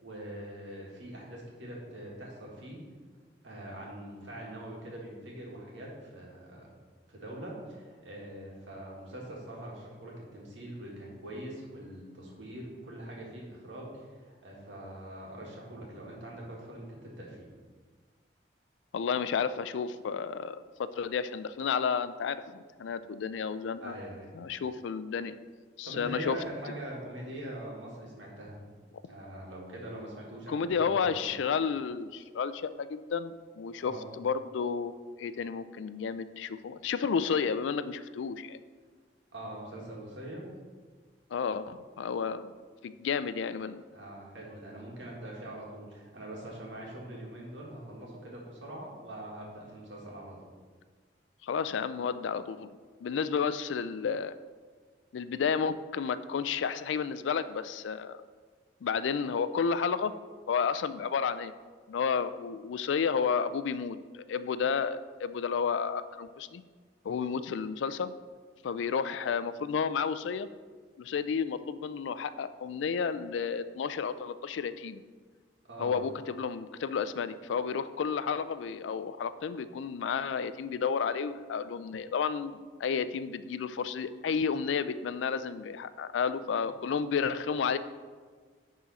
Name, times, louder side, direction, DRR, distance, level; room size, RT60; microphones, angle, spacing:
voice 1, 0.0-2.8 3.4-6.7 7.1-17.5 23.8-24.3 25.8-28.6 29.1-31.3 33.8-34.1 39.3-40.5 43.9-50.5 75.7-76.0, right 1 dB, 80° right, -3 dB, 1.9 m, -43 dB
voice 2, 18.9-23.9 24.4-25.3 25.8-26.4 30.5-38.6 41.3-42.5 42.8-43.8 51.4-54.4 55.1-58.2 58.8-60.1 60.5-61.5 61.9-66.6 67.0-68.1 68.6-70.5 71.0-75.0 75.8-87.8, left 6 dB, 80° left, 14 dB, 0.3 m, -31 dB
10.5 x 3.8 x 4.1 m, 1.5 s
head